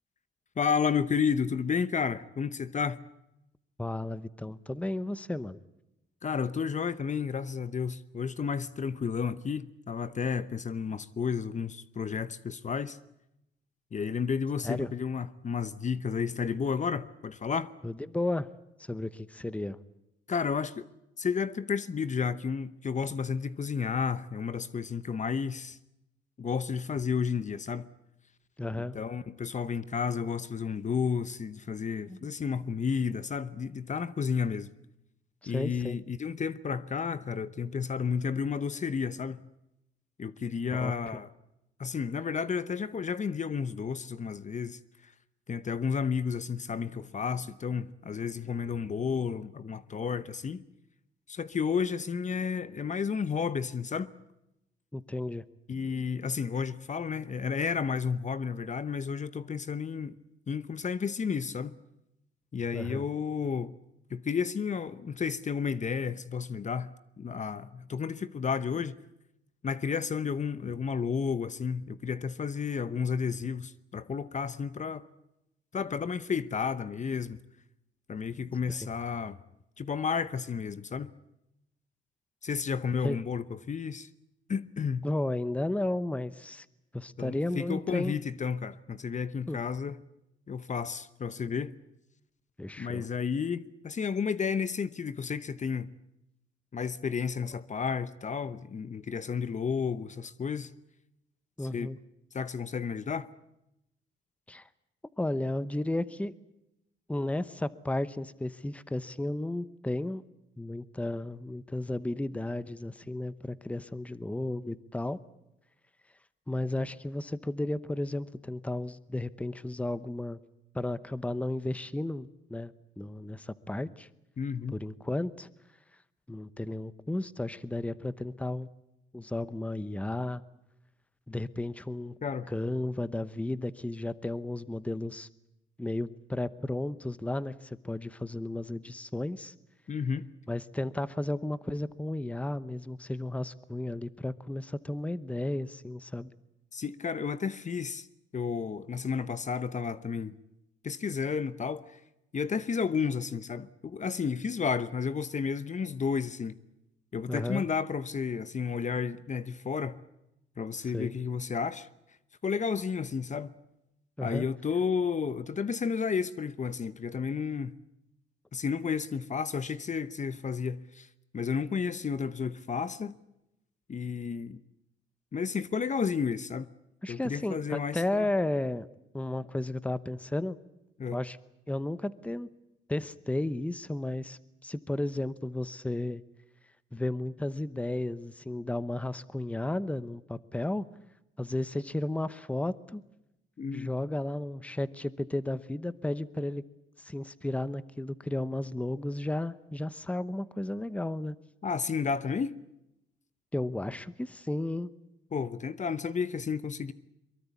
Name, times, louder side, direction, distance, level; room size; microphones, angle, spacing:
voice 1, 0.6-3.0 6.2-13.0 13.9-17.7 20.3-20.9 21.2-25.8 26.4-27.9 28.7-34.7 35.5-39.4 40.2-41.3 41.8-45.1 45.5-50.6 51.3-54.1 55.7-60.1 60.5-61.7 62.5-63.7 64.1-66.9 67.2-69.0 69.6-75.0 75.7-77.4 78.1-79.4 79.8-81.1 82.4-84.1 84.5-85.1 87.2-90.0 90.5-91.7 92.8-95.9 96.7-100.7 101.7-101.9 102.3-103.3 124.4-124.8 132.2-132.5 139.9-140.3 146.7-148.1 148.3-150.3 150.8-152.0 152.3-156.6 157.1-160.0 160.6-161.9 162.4-163.5 164.2-167.7 168.5-171.1 171.3-173.1 173.9-174.6 175.3-176.7 177.1-178.3 181.0-181.2 193.6-193.9 201.6-202.5 205.3-206.9, left 6 dB, 35° left, 0.9 m, -32 dB
voice 2, 3.8-5.6 14.6-14.9 17.8-18.5 18.8-19.8 28.6-28.9 32.1-32.3 35.4-36.0 40.7-40.9 54.9-55.4 62.7-63.1 83.0-83.2 85.0-86.7 86.9-88.2 89.5-89.6 92.6-93.1 101.6-102.0 104.5-104.7 105.2-106.3 107.1-110.2 110.6-115.2 116.5-120.4 120.7-124.1 124.7-125.5 126.3-128.7 129.1-130.4 131.3-132.1 132.5-135.3 135.8-139.5 140.5-146.3 157.3-157.6 160.8-161.1 164.2-164.4 177.0-178.9 179.1-180.6 181.1-181.4 181.7-182.5 182.9-186.2 186.9-190.9 191.4-193.0 193.7-196.6 197.0-201.4 203.5-204.9, left 1 dB, 5° left, 0.9 m, -33 dB
23.5 x 22.5 x 8.4 m
cardioid pair, 90°, 20 cm